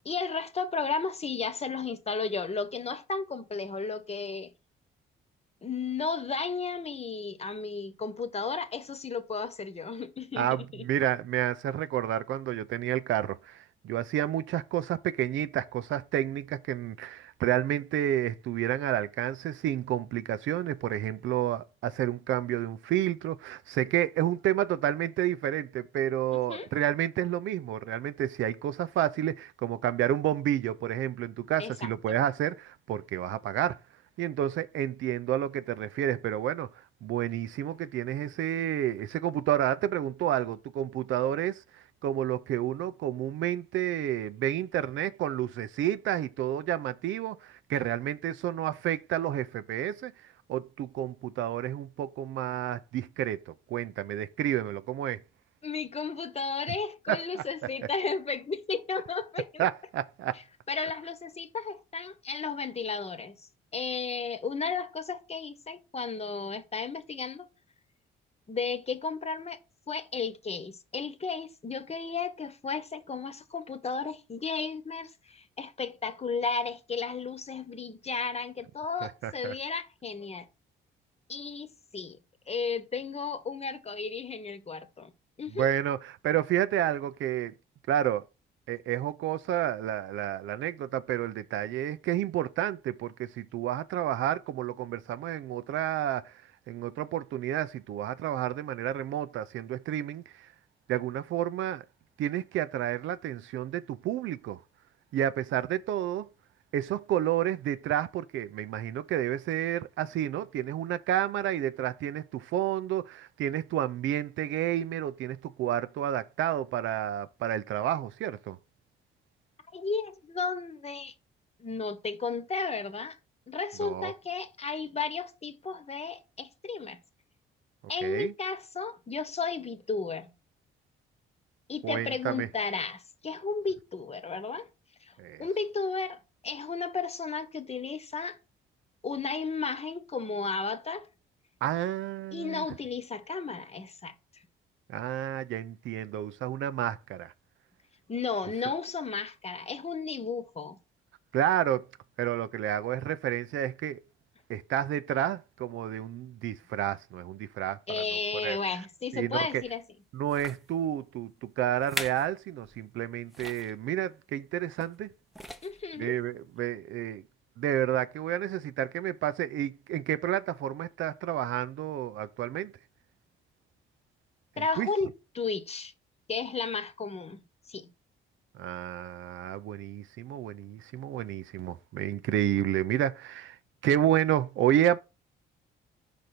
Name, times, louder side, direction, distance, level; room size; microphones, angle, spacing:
voice 1, 0.0-4.5 5.6-10.8 26.5-26.7 31.6-31.7 55.6-59.6 60.7-63.5 63.7-67.4 68.5-69.6 69.9-80.4 81.3-82.2 82.5-85.1 85.4-85.7 119.7-121.1 121.6-123.2 123.5-127.0 127.9-130.3 131.7-134.7 135.0-135.1 135.4-138.4 139.0-141.1 142.3-144.1 148.1-150.8 157.9-159.8 165.6-166.1 174.6-175.1 175.3-175.9 176.3-177.4 177.7-177.9, left 4 dB, 30° left, 1.1 m, -33 dB
voice 2, 10.4-33.8 34.2-50.1 50.5-55.2 57.1-57.7 59.6-60.4 79.0-79.6 85.5-87.5 87.9-88.2 88.7-96.3 96.7-100.5 100.9-101.8 102.2-104.6 105.1-106.3 106.7-118.6 123.8-124.1 128.0-128.3 131.8-132.5 135.2-135.5 141.6-142.6 144.9-147.3 151.3-151.8 152.2-154.0 154.5-158.6 159.1-159.6 160.1-165.1 166.0-167.2 167.6-172.7 174.6-174.9 178.5-183.6 183.8-185.0, right 12 dB, 80° right, 0.5 m, -30 dB
sound 1, 159.6-159.7 160.3-160.7 161.4-161.5 161.8-162.3 162.6-162.8 163.3-163.7 164.8-165.0 165.3-165.9 166.6-166.7, equal, ahead, 0.8 m, -39 dB
5.1 x 4.0 x 5.9 m
cardioid pair, 90°, 20 cm